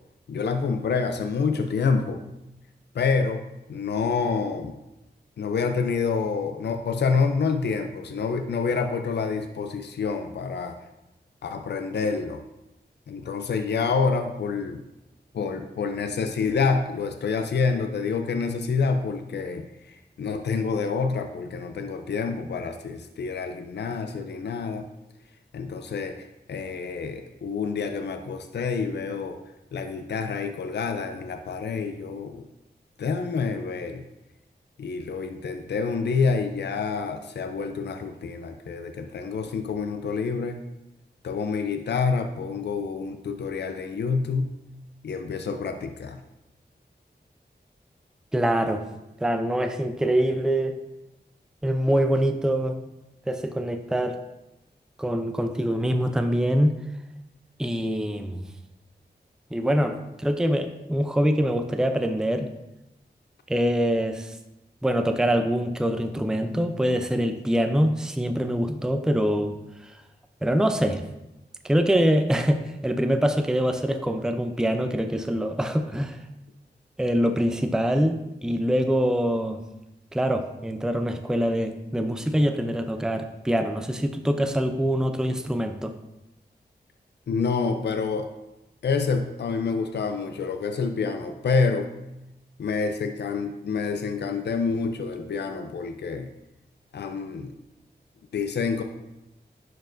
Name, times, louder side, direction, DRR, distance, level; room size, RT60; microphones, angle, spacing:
voice 1, 0.3-2.2 2.9-3.4 3.7-4.8 5.4-10.8 11.4-12.4 13.1-14.8 15.3-24.9 25.5-29.4 29.7-32.5 33.0-34.0 34.8-40.6 41.2-44.5 45.0-46.2 87.3-88.3 88.8-91.9 92.6-96.3 96.9-97.5 98.3-98.8, left 5 dB, 75° left, 6 dB, 0.5 m, -27 dB
voice 2, 48.3-48.9 49.2-50.8 51.6-52.8 53.3-54.2 55.0-56.8 57.6-58.4 59.5-62.5 63.5-64.3 64.8-69.5 69.8-69.9 70.4-71.0 71.6-76.2 77.0-79.6 80.1-86.0, equal, 5° right, 7 dB, 0.5 m, -24 dB
10.5 x 4.6 x 2.6 m, 0.93 s
cardioid pair, 55°, 18 cm